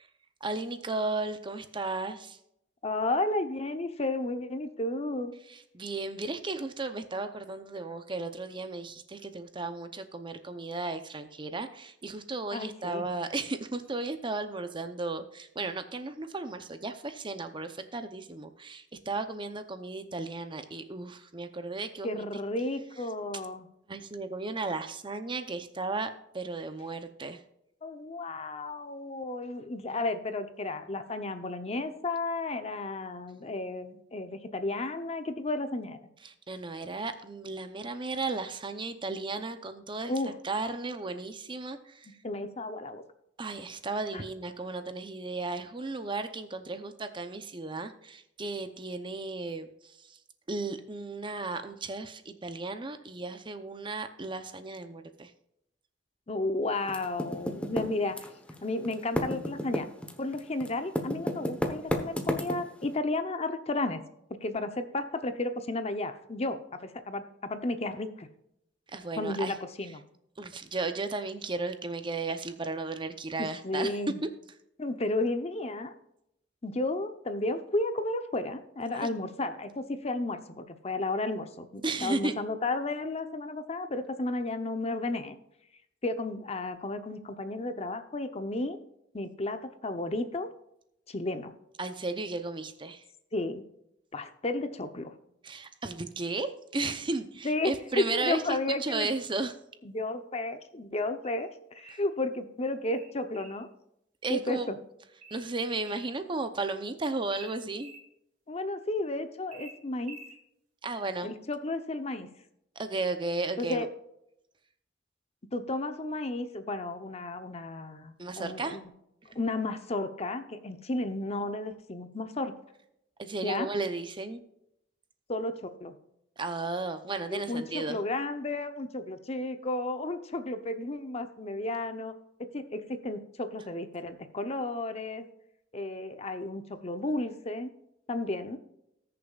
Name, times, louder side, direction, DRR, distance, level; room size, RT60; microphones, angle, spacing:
voice 1, 0.4-2.4 5.7-22.2 23.9-27.4 36.2-40.1 40.4-42.1 43.4-49.7 50.5-55.3 68.9-69.5 70.4-73.9 74.2-74.3 79.0-79.1 81.8-82.3 91.8-93.0 95.4-98.4 98.8-99.5 104.2-104.7 105.3-107.9 110.8-111.3 112.8-113.8 118.2-118.8 123.2-124.4 126.4-128.0, right 3 dB, 25° right, 9 dB, 0.7 m, -34 dB
voice 2, 2.8-5.3 12.5-13.1 22.0-23.7 27.8-36.1 40.1-40.4 42.2-43.0 44.1-44.2 56.3-58.3 58.6-59.9 60.2-64.0 64.4-68.3 69.2-70.0 73.4-74.2 74.8-75.9 76.6-85.4 86.0-88.8 89.1-90.5 91.1-91.5 93.3-93.6 94.1-95.1 97.4-99.1 99.8-103.7 104.3-104.8 108.5-110.2 111.2-112.3 113.6-113.9 115.5-118.8 119.3-122.5 123.4-123.7 125.3-125.9 127.3-132.1 132.5-135.2 135.7-137.7 138.1-138.6, left 2 dB, 35° left, 9 dB, 0.8 m, -33 dB
Typing, 56.9-58.6 58.8-62.9, equal, 5° left, 1.0 m, -31 dB
sound 1, 101.2-102.1 102.9-103.7 105.2-106.1 107.3-108.1 109.5-110.4, right 3 dB, 45° right, 2.0 m, -50 dB
19.5 x 6.8 x 2.4 m, 0.78 s
head